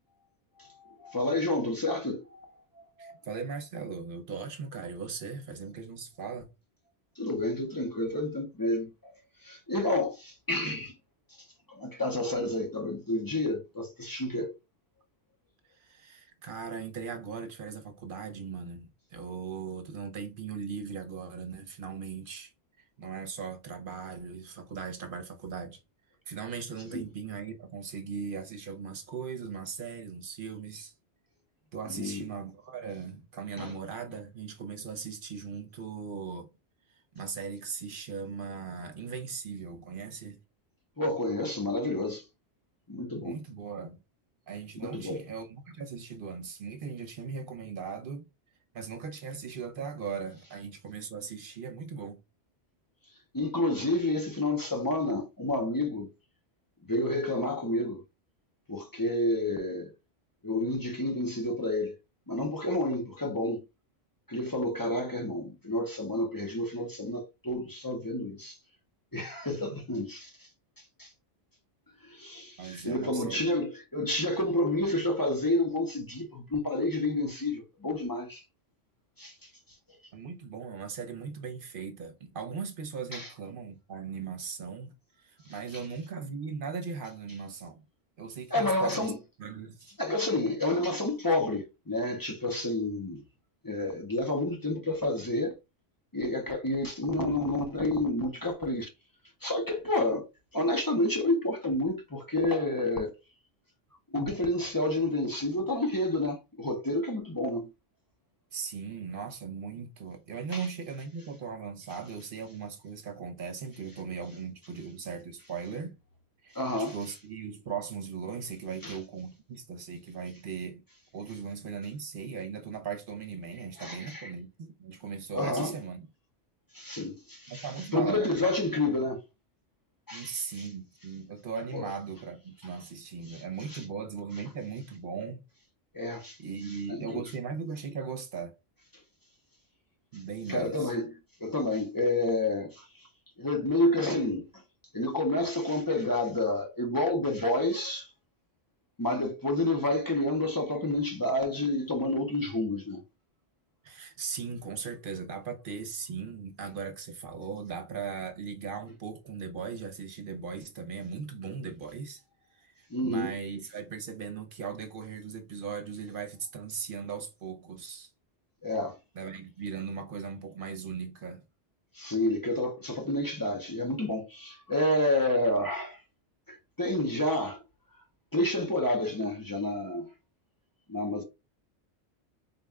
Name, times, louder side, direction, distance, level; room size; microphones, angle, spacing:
voice 1, 0.6-3.2 7.2-9.1 9.4-10.9 11.7-14.5 26.9-27.0 31.9-32.2 33.6-33.7 41.0-42.2 42.9-43.4 44.8-45.2 53.3-56.1 56.9-58.0 58.7-59.9 60.4-62.0 62.3-63.6 64.3-68.6 69.1-70.5 71.0-71.1 72.0-78.4 79.2-79.5 83.1-83.3 85.7-85.8 88.5-89.2 90.0-93.2 93.6-95.6 96.1-98.9 99.4-100.3 100.5-103.1 104.1-107.7 110.5-110.6 116.5-117.0 118.8-119.0 123.8-124.3 125.3-125.7 126.7-129.2 130.1-130.7 131.7-131.9 133.3-133.4 133.7-133.8 135.9-136.4 136.9-137.2 140.5-143.0 143.4-144.5 144.9-148.1 149.0-153.0 162.9-163.3 168.6-169.0 171.9-176.0 176.5-177.6 178.3-180.1 180.9-181.2, left 1 dB, 25° left, 0.6 m, -29 dB
voice 2, 3.0-6.5 15.8-22.5 23.0-25.8 26.3-30.9 31.7-36.5 37.1-40.4 43.2-44.0 44.5-48.3 48.7-52.2 72.6-73.5 80.1-84.9 85.2-87.8 88.2-89.1 89.4-89.9 108.5-116.0 116.4-116.6 116.9-120.8 121.1-126.1 127.5-128.5 128.8-129.1 130.1-135.4 136.4-138.5 140.1-140.9 153.8-162.2 162.6-168.1 169.2-171.4, right 6 dB, 55° right, 0.9 m, -38 dB
4.0 x 2.2 x 3.4 m
omnidirectional pair, 1.2 m